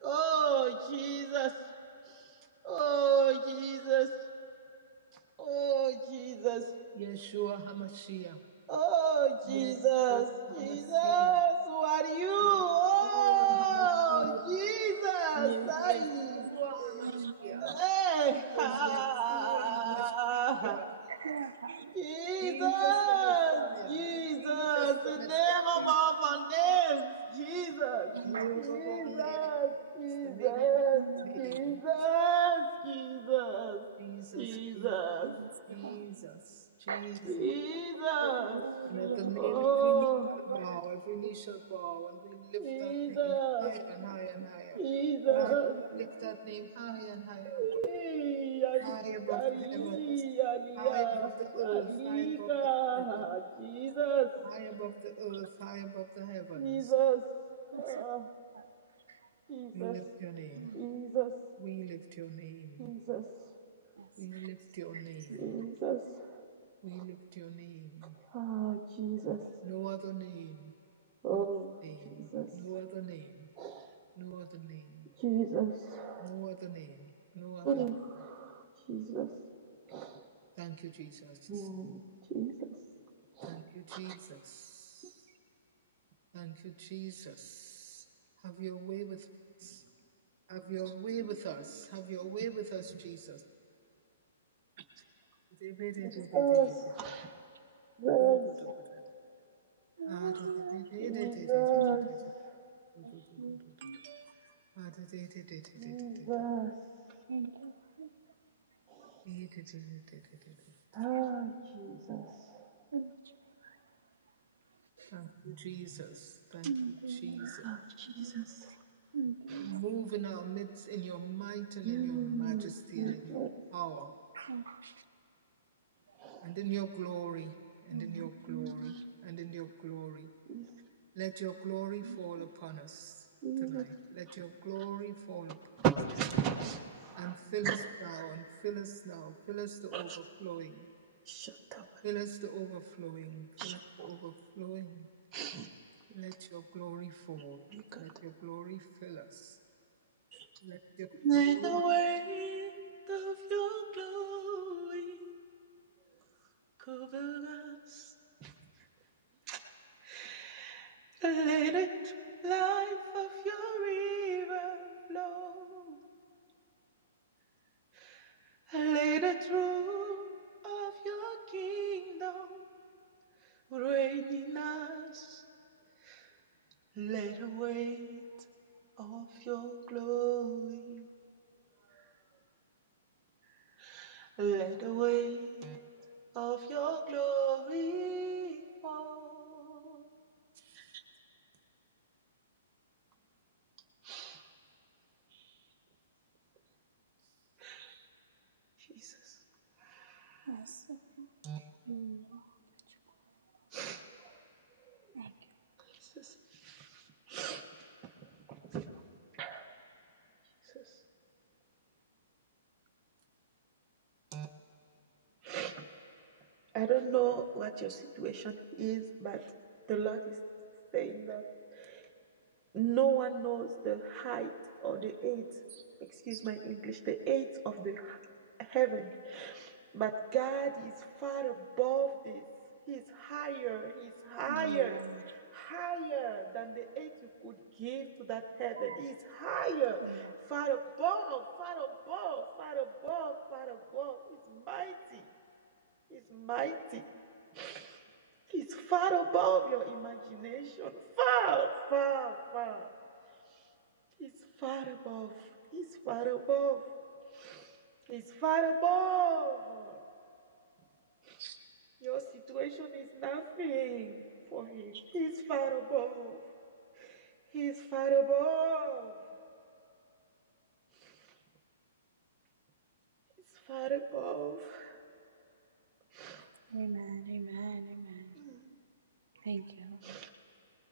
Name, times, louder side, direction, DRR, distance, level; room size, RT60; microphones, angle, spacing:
voice 1, 0.0-1.5 2.6-4.1 5.4-6.6 8.7-16.3 16.8-17.1 17.6-20.8 21.9-23.6 23.9-28.1 28.6-29.7 29.9-31.1 31.3-33.9 34.3-35.3 37.2-38.6 39.4-40.3 42.6-43.7 44.8-45.7 47.5-48.9 49.3-51.3 51.5-54.3 56.5-57.2 57.8-58.3 59.5-59.9 60.7-61.3 62.8-63.2 65.4-66.0 68.3-69.7 71.2-71.7 72.3-72.5 73.6-73.9 75.2-76.3 77.6-78.6 78.9-79.3 79.9-80.2 81.5-82.0 82.3-82.5 83.4-83.6 83.9-84.0 96.3-96.7 97.0-97.2 98.0-98.5 101.0-102.1 105.8-106.7 110.9-112.3 117.4-118.1 118.3-118.4 121.8-122.7 123.0-123.5 126.2-126.5 128.5-129.0 130.5-130.7 133.4-133.9 136.1-136.8 137.1-137.3 137.6-137.8 139.9-140.0 141.3-141.8 143.6-143.7 145.3-145.7 147.7-148.0 151.2-152.8 153.1-155.3 156.9-158.0 158.4-158.5 159.5-159.6 160.0-160.9 161.2-162.1 162.4-166.0 168.0-168.2 168.7-170.3 170.6-172.6 173.7-175.4 176.1-176.2 177.0-178.2 179.0-181.0 183.8-185.8 186.4-190.0 194.0-194.4 197.6-197.8 199.0-199.1 201.4-201.6 203.7-204.0 206.2-206.3 206.6-206.9 207.3-207.6 208.7-208.8 209.4-209.6 210.7-210.8 214.3-214.5 215.4-215.7 216.7-219.4 219.9-220.2 220.9-221.4 221.8-222.0 222.7-224.5 224.8-225.4 226.3-228.2 228.6-230.9 231.2-232.4 232.9-235.0 235.5-237.1 237.4-240.2 240.5-245.2 246.1-247.0 247.6-247.9 248.5-252.9 254.2-254.3 254.6-255.3 255.7-256.8 257.4-257.6 258.1-260.0 262.0-262.2 262.5-264.2 264.5-266.4 267.0-267.1 267.5-269.1 273.7-274.9 276.2-276.4 278.4-278.6 280.1-280.3, right 8 dB, 15° right, -1 dB, 0.7 m, -32 dB
voice 2, 6.9-8.4 9.4-9.7 10.1-10.2 10.6-11.4 12.4-12.6 13.0-14.4 15.3-17.8 18.5-20.9 22.4-25.3 25.7-25.9 28.2-29.4 30.2-30.6 31.2-31.8 34.0-34.9 35.7-37.5 38.9-40.1 40.5-44.8 45.3-45.6 45.9-47.6 48.8-50.0 50.8-52.5 52.9-53.3 54.4-56.9 59.7-60.7 61.6-62.9 64.2-65.6 66.8-68.1 69.2-69.3 69.6-70.7 71.3-71.4 71.8-73.5 74.2-75.1 76.2-77.8 80.5-81.7 83.4-85.3 86.3-88.0 88.4-89.2 89.6-89.8 90.5-93.4 95.6-96.8 97.0-97.1 98.2-99.0 100.1-102.0 102.9-106.3 109.2-110.7 115.1-116.7 117.1-117.7 119.6-123.4 123.7-124.1 126.4-127.5 127.8-129.0 129.2-130.3 131.1-133.3 133.6-135.6 137.1-140.9 142.0-145.1 146.1-147.6 148.0-149.5 150.6-151.8 158.6-158.7 190.6-191.0 195.3-195.7 197.8-198.1 225.7-225.8 226.3-226.5 261.4-261.6 264.9-265.1, right 10 dB, 40° right, 6 dB, 1.0 m, -41 dB
voice 3, 16.2-16.6 17.0-17.7 18.7-18.8 21.1-21.9 24.1-24.3 25.7-25.9 26.3-26.8 27.5-27.6 28.1-28.5 30.9-31.6 35.2-35.6 35.8-36.1 36.9-37.1 37.4-37.5 38.2-39.3 40.2-40.8 44.1-44.2 45.2-46.0 48.7-48.8 49.5-50.0 51.7-52.3 53.7-54.0 57.7-58.0 58.5-58.6 59.1-59.2 60.5-61.0 64.0-64.5 64.9-65.0 65.3-65.7 100.0-100.9 101.7-102.3 103.0-104.0 107.3-108.1 111.1-111.2 112.9-113.1 113.6-113.8 115.0-115.1 116.6-117.5 118.2-118.3 119.1-119.8 123.0-123.1 124.3-124.8 126.3-126.4 127.9-128.3 132.0-132.2 200.5-201.3 201.6-202.5 205.1-205.3 234.5-235.2 236.6-236.7 238.8-239.0 240.0-240.3 276.7-278.4 279.4-280.2, right 6 dB, 85° right, 9 dB, 0.4 m, -40 dB
25.5 x 20.0 x 2.5 m, 2.7 s
hypercardioid pair, 175°, 0 cm